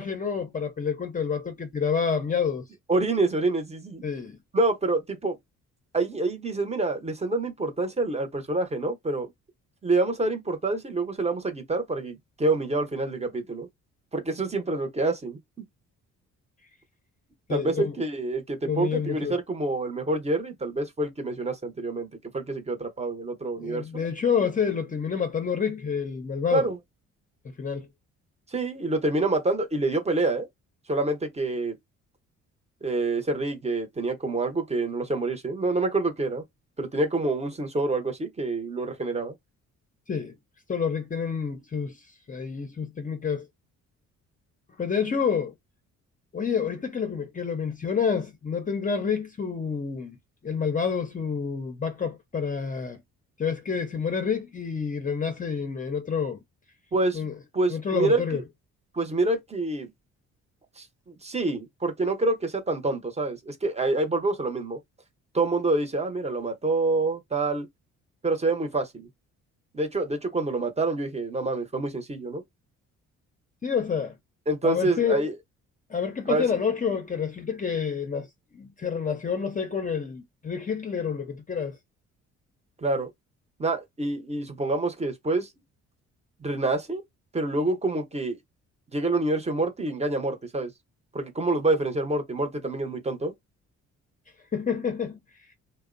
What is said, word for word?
¿no? Para pelear contra el vato que tiraba miados. Orines, orines, sí, sí. sí. No, pero tipo, ahí, ahí dices, mira, le están dando importancia al, al personaje, ¿no? Pero le vamos a dar importancia y luego se la vamos a quitar para que quede humillado al final del capítulo. Porque eso siempre es lo que hacen. Tal sí, vez el que, el que te ponga a categorizar como el mejor Jerry, tal vez fue el que mencionaste anteriormente, que fue el que se quedó atrapado en el otro universo. De hecho, ese lo termina matando Rick, el malvado. Claro. Al final. Sí, y lo termina matando y le dio pelea, ¿eh? Solamente que eh, ese Rick que tenía como algo que no lo hacía morir, ¿sí? No, no me acuerdo qué era, pero tenía como un sensor o algo así que lo regeneraba. Sí, estos los Rick tienen sus, ahí sus técnicas. Pues de hecho, oye, ahorita que lo, que lo mencionas, ¿no tendrá Rick su, el malvado, su backup para, ya ves que se muere Rick y renace en, en otro... Pues, pues, mira que, pues mira que sí, porque no creo que sea tan tonto, ¿sabes? Es que ahí, ahí volvemos a lo mismo. Todo el mundo dice, ah, mira, lo mató, tal, pero se ve muy fácil. De hecho, de hecho cuando lo mataron yo dije, no mames, fue muy sencillo, ¿no? Sí, o sea, entonces a ver, ahí, a ver qué pasa en la noche, o que resulte que nas, se renació, no sé, con el Rick Hitler o lo que tú quieras. Claro, nah, y, y supongamos que después renace, pero luego como que llega al universo de Morty y engaña a Morty, ¿sabes? Porque ¿cómo los va a diferenciar Morty? Morty también es muy tonto.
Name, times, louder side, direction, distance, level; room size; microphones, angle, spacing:
voice 1, 0.0-2.7 4.0-4.4 17.5-17.9 18.7-19.4 23.6-26.7 27.6-27.9 40.1-40.3 40.7-41.9 42.3-43.5 44.8-45.5 46.3-50.2 50.4-53.0 53.4-56.4 57.1-57.4 57.7-58.4 73.6-74.2 74.6-75.2 75.9-78.3 78.5-81.8 94.5-95.2, left 6 dB, 25° left, 0.5 m, -28 dB
voice 2, 2.9-4.0 4.5-5.4 5.9-9.3 9.8-13.7 14.1-15.4 17.5-22.1 22.3-24.0 26.5-26.8 28.5-30.5 30.9-31.8 32.8-36.4 36.8-39.3 56.9-58.4 58.9-59.9 60.8-64.8 65.3-67.7 68.2-69.1 69.7-72.4 74.5-75.4 76.3-76.4 82.8-83.1 83.6-85.5 86.4-87.0 87.3-88.4 88.9-90.7 91.1-93.3, right 2 dB, 20° right, 0.7 m, -27 dB
2.6 x 2.0 x 2.5 m
cardioid pair, 90°, 30 cm